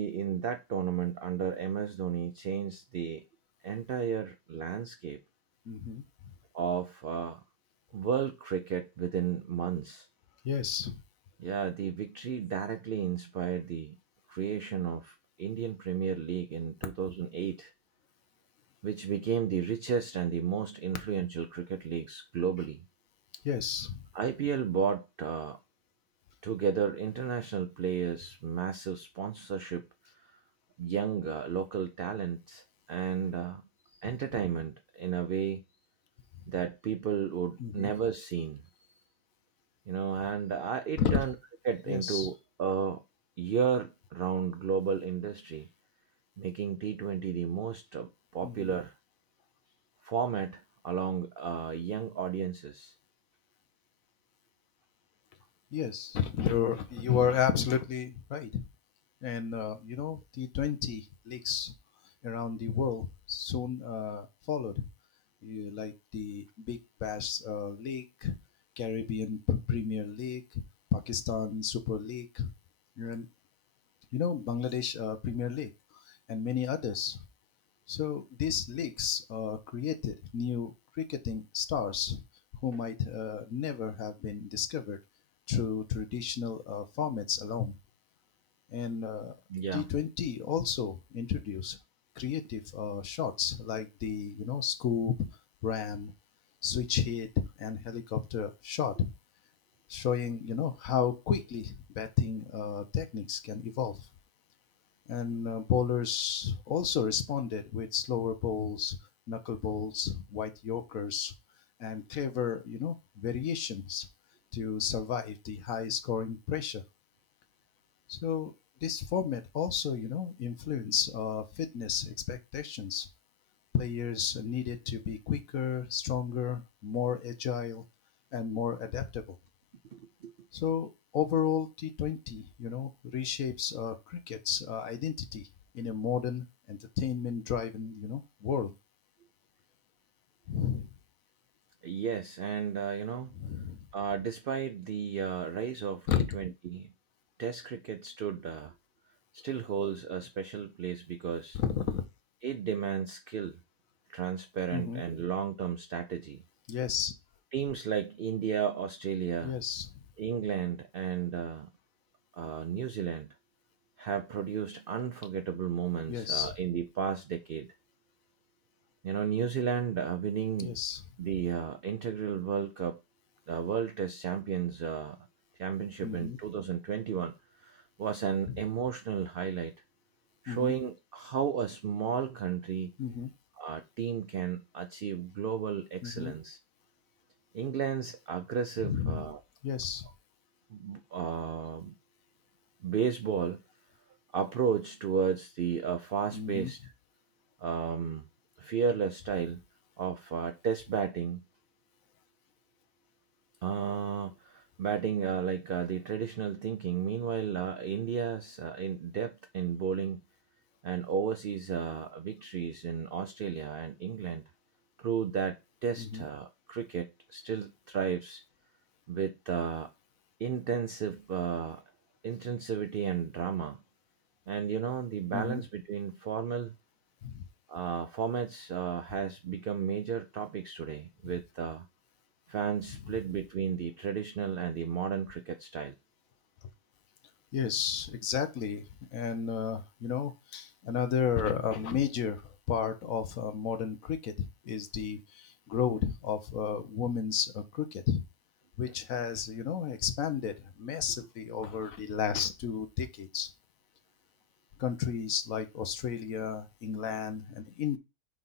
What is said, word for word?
in that tournament under M S Dhoni changed the entire landscape Hmm. of uh, world cricket within months. Yes. Yeah, the victory directly inspired the creation of Indian Premier League in two thousand eight, which became the richest and the most influential cricket leagues globally. Yes. I P L brought uh, together international players, massive sponsorship, young uh, local talent, and uh, entertainment in a way that people would Hmm. never seen. You know, and uh, it turned cricket Yes. into a year-round global industry, making T twenty the most uh, Hmm. popular format along uh, young audiences. Yes. You're you are absolutely right. And uh, you know, T twenty leagues around the world soon uh, followed, you, like the Big Bash uh, League, Caribbean P- Premier League, Pakistan Super League, and you know, Bangladesh uh, Premier League, and many others. So these leagues uh, created new cricketing stars who might uh, never have been discovered through traditional uh, formats alone. And uh, Yeah, T twenty also introduced creative uh, shots like the you know scoop, ram, switch hit, and helicopter shot, showing you know how quickly batting uh, techniques can evolve. And uh, bowlers also responded with slower bowls, knuckle bowls, white yorkers, and clever you know variations to survive the high scoring pressure. So this format also, you know, influence uh, fitness expectations. Players needed to be quicker, stronger, more agile, and more adaptable. So overall, T twenty, you know, reshapes uh, cricket's uh, identity in a modern, entertainment-driven, you know, world. yes, and uh, you know, uh, despite the uh, rise of T twenty, Test cricket stood uh, still holds a special place because it demands skill, transparent, and Hmm. long-term strategy. Yes, Teams like India, Australia, yes, England, and uh, uh, New Zealand have produced unforgettable moments uh, yes, in the past decade. You know, New Zealand uh, winning yes, the uh, integral World Cup, the World Test Champions uh, Championship in hmm, two thousand twenty-one was an emotional highlight, hmm, showing how a small country hmm, uh, team can achieve global hmm, excellence. England's aggressive uh, yes, uh, baseball approach towards the uh, hmm, fast-paced, um, fearless style of uh, test batting, uh, batting uh, like uh, the traditional thinking. Meanwhile, uh, India's uh, in depth in bowling and overseas uh, victories in Australia and England prove that Test hmm, uh, cricket still thrives with uh, intensive uh, intensivity and drama. And you know the hmm, balance between formal uh, formats uh, has become major topics today, with uh, fans split between the traditional and the modern cricket style. yes, exactly. And uh, you know, another uh, major part of uh, modern cricket is the growth of uh, women's uh, cricket, which has you know expanded massively over the last two decades. Countries like Australia, England, and India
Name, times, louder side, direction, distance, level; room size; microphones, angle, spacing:
voice 1, 0.0-3.2 3.6-5.2 6.5-7.4 7.9-10.1 11.4-14.0 14.3-17.7 18.8-22.8 24.1-25.6 26.4-29.9 30.8-33.6 33.9-35.6 36.5-38.6 39.9-41.3 41.7-42.3 42.6-43.0 43.4-45.7 46.4-48.9 50.0-52.9 89.5-89.9 129.9-130.3 141.8-143.3 143.9-146.9 147.4-148.7 149.3-151.6 152.4-153.6 154.1-156.4 157.5-159.6 160.2-161.7 162.4-163.3 164.0-167.7 169.0-170.7 171.2-173.0 173.5-175.2 175.6-177.3 177.6-179.7 180.4-182.9 183.6-186.6 187.5-189.4 190.7-191.9 192.8-193.6 194.3-196.9 197.6-198.2 198.6-199.6 200.0-201.4 203.6-210.2 210.8-214.4 215.0-218.4 219.1-219.9 220.4-221.8 222.2-223.8 224.5-226.7 227.7-231.9 232.5-235.9, right 7 dB, 90° right, 0.4 m, -33 dB
voice 2, 5.7-6.0 10.4-11.0 23.4-24.0 37.6-37.9 41.0-41.2 41.9-42.3 48.4-48.7 55.7-58.6 59.2-61.7 62.2-64.9 65.4-68.4 68.8-70.6 70.9-72.5 73.0-73.3 74.1-77.2 77.9-82.2 82.6-85.0 85.5-87.7 88.7-89.3 89.7-91.8 92.2-95.1 95.6-96.1 96.6-99.1 99.9-104.1 105.1-109.0 109.3-111.3 111.8-114.1 114.5-116.8 118.1-118.5 118.8-123.1 123.7-127.8 128.3-129.4 130.5-135.5 135.7-138.7 140.5-140.9 143.4-143.8 146.1-146.3 151.5-152.0 154.7-155.0 156.7-157.1 159.4-159.9 166.1-166.5 170.6-171.0 176.0-176.4 178.5-178.6 180.5-180.7 183.0-183.3 186.0-186.3 188.8-189.2 189.6-190.0 196.3-196.7 216.0-216.2 225.3-225.6 227.2-227.4 237.5-248.2 248.8-253.5 254.8-258.0, left 8 dB, 65° left, 1.1 m, -32 dB
4.7 x 3.9 x 5.5 m
omnidirectional pair, 1.6 m